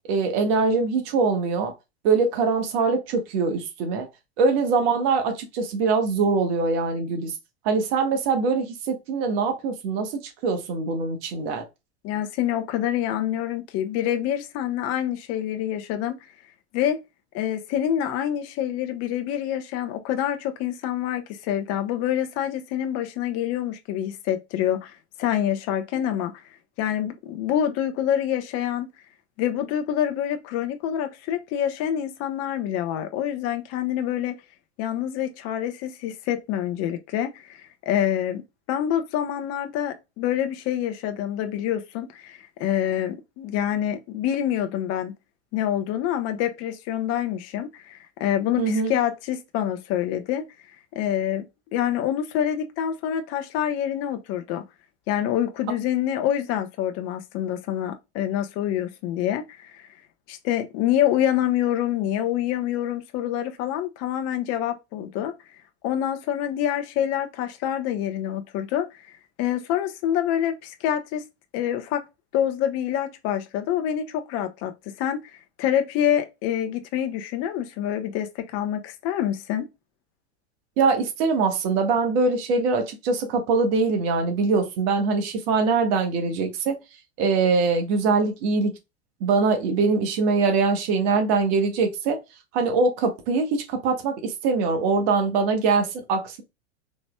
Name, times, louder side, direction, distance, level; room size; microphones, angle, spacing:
voice 1, 0.1-1.7 2.0-4.1 4.4-7.3 7.6-11.6 48.6-48.9 80.8-86.8 87.2-88.7 89.2-92.2 92.5-96.4, right 4 dB, 55° right, 1.3 m, -23 dB
voice 2, 12.0-16.2 16.7-17.0 17.3-24.9 25.2-26.3 26.8-28.9 29.4-34.4 34.8-38.4 38.7-45.1 45.5-50.4 50.9-51.4 51.7-54.6 55.1-59.9 60.3-65.3 65.8-68.9 69.4-71.2 71.5-72.0 72.3-74.7 75.0-79.7, left 10 dB, 45° left, 0.9 m, -26 dB
4.3 x 3.0 x 2.2 m
hypercardioid pair, 95°, 34 cm